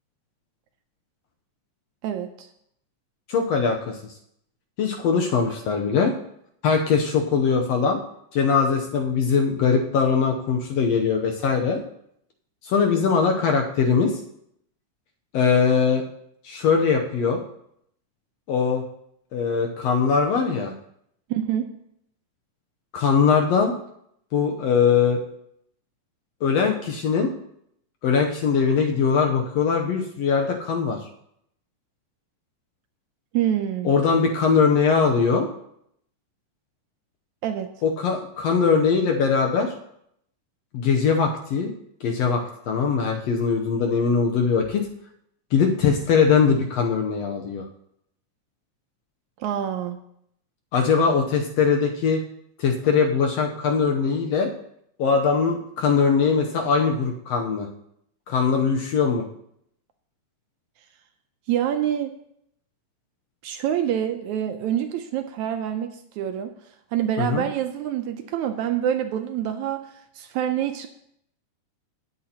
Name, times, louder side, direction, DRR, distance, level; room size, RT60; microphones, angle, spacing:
voice 1, 2.0-2.5 21.3-21.7 33.3-33.9 37.4-37.7 49.4-50.0 61.5-62.1 63.4-66.5 66.9-69.8 70.2-70.9, right 10 dB, 80° right, 7 dB, 1.8 m, -26 dB
voice 2, 3.3-4.0 4.8-6.1 6.6-8.0 8.3-11.8 12.6-14.2 15.3-16.0 16.4-17.4 18.5-18.8 19.3-20.7 22.9-23.7 24.3-25.2 26.4-27.3 28.0-31.0 33.8-35.5 37.8-39.7 40.7-41.7 42.0-44.9 45.5-47.6 50.7-52.2 52.6-54.5 55.0-57.7 58.3-59.3 67.2-67.5, left 5 dB, 70° left, 2 dB, 1.6 m, -21 dB
16.5 x 8.4 x 2.9 m, 0.73 s
omnidirectional pair, 3.9 m